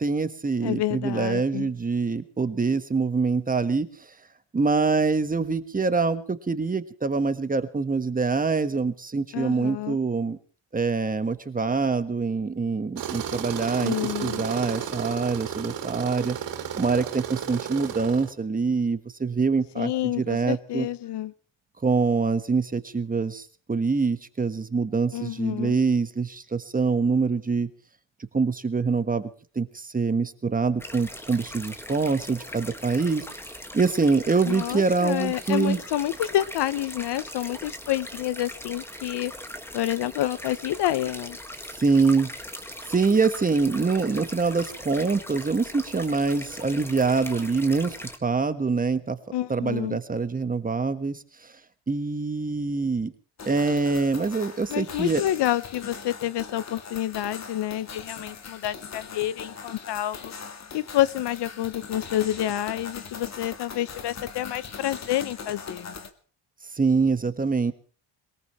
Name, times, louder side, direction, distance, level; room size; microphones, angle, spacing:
voice 1, 0.0-3.9 4.5-10.4 10.7-16.4 16.8-20.9 21.8-27.7 28.3-29.3 29.5-33.2 33.7-35.8 41.8-42.3 42.9-49.2 49.5-51.5 51.9-53.1 53.4-55.2 66.7-67.7, right 4 dB, 20° right, 1.4 m, -25 dB
voice 2, 0.6-1.7 9.3-10.0 13.8-14.4 19.8-21.3 25.1-25.7 34.5-39.3 39.7-41.4 49.3-50.0 54.7-60.3 60.7-66.0, left 13 dB, 60° left, 0.9 m, -28 dB
Tools, 13.0-18.3, right 9 dB, 65° right, 3.5 m, -33 dB
sound 1, 30.8-48.2, left 1 dB, 5° left, 1.8 m, -40 dB
sound 2, 53.4-66.1, left 5 dB, 35° left, 2.2 m, -40 dB
22.5 x 20.5 x 3.2 m
cardioid pair, 140°, 45 cm